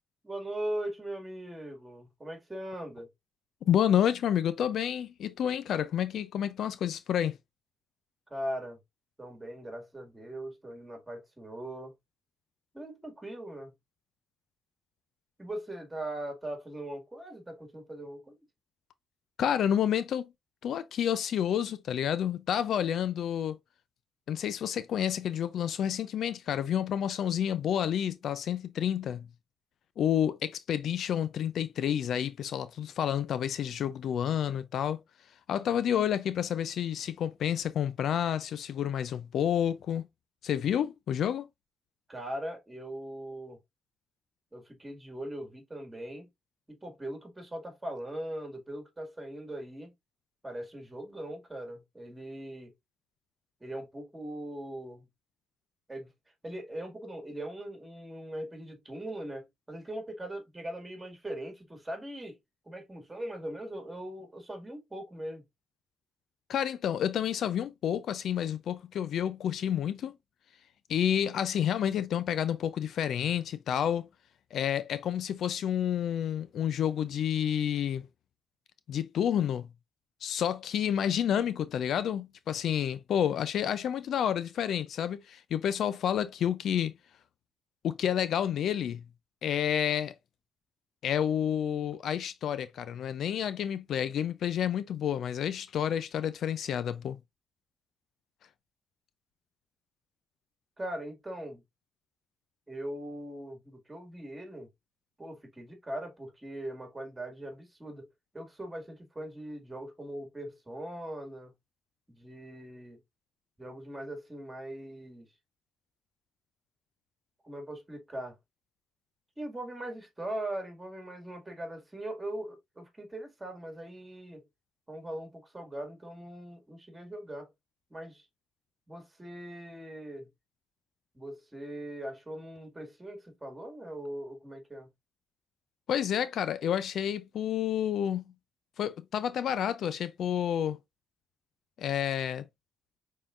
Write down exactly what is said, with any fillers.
Boa noite, meu amigo. Como é que você anda? Boa noite, meu amigo. Eu tô bem. E tu, hein, cara? Como é que, como é que estão as coisas por aí? Cara, tão bem, graças a Deus. Tô indo na paz do Senhor. Bem tranquilo, né? E você, tá, tá fazendo alguma coisa? Tá continuando fazer alguma coisa? Cara, no momento eu tô aqui ocioso, tá ligado? Eu tava olhando. Eu não sei se você conhece aquele jogo que lançou recentemente, cara. Eu vi uma promoçãozinha boa ali, tá cento e trinta. O Expedition trinta e três aí, o pessoal tá tudo falando, talvez seja jogo do ano e tal. Aí eu tava de olho aqui pra saber se se compensa comprar, se eu seguro mais um pouco. Você viu o jogo? Cara, eu, eu fiquei de olho, eu vi também. E, pô, pelo que o pessoal tá falando, pelo que tá saindo aí, parece um jogão, cara. Ele, ele é um pouco. É, ele é um pouco, não, ele é um, um R P G de turno, né? Mas ele tem uma pegada, pegada meio mais diferente. Tu sabe como é que funciona, mais ou menos? Eu, eu, eu só vi um pouco mesmo. Cara, então, eu também só vi um pouco, assim, mas o pouco que eu vi eu curti muito. E, assim, realmente ele tem uma pegada um pouco diferente e tal. É, é como se fosse um, um jogo de, de turno, só que mais dinâmico, tá ligado? Tipo assim, pô, achei, achei muito da hora, diferente, sabe? E o pessoal fala que o que, o que é legal nele é, é o, a história, cara. Não é nem a gameplay. A gameplay já é muito boa, mas a história, a história é diferenciada, pô. Cara, então, eu, do que eu vi ele, pô, eu fiquei de cara, porque é uma qualidade absurda. Eu que sou bastante fã de jogos como Persona, de jogos mais assim, mais, como eu posso explicar? Que envolve mais história, envolve mais uma pegada assim, eu, eu, eu fiquei interessado, mas aí é um valor um pouco salgado, então não, não cheguei a jogar. Mas você você achou num precinho que você falou, né? Ou, ou como é que é? Pois é, cara, eu achei por. Foi, tava até barato, achei por.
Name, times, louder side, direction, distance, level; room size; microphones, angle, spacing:
voice 1, 0.2-3.1 8.3-8.8 9.2-11.9 12.7-13.7 15.4-18.4 42.1-43.6 44.5-46.3 46.7-49.9 50.4-52.7 53.6-55.1 55.9-56.1 56.4-62.4 62.7-65.4 100.8-101.6 102.7-104.7 105.2-108.1 108.3-111.5 112.1-113.0 113.6-115.3 117.4-118.4 119.4-124.4 124.9-127.5 127.9-128.3 128.9-130.3 131.1-134.9, right 1 dB, 15° right, 1.9 m, -40 dB
voice 2, 3.7-7.4 19.4-20.3 20.6-23.6 24.3-29.3 30.0-35.0 35.5-40.0 40.4-41.5 66.5-70.2 70.9-74.1 74.5-78.1 78.9-79.7 80.2-86.9 87.8-89.0 89.4-90.2 91.0-97.2 135.9-138.3 138.8-140.8 141.8-142.4, left 9 dB, 70° left, 0.4 m, -29 dB
5.3 x 3.7 x 2.4 m
cardioid pair, 90°, 0 cm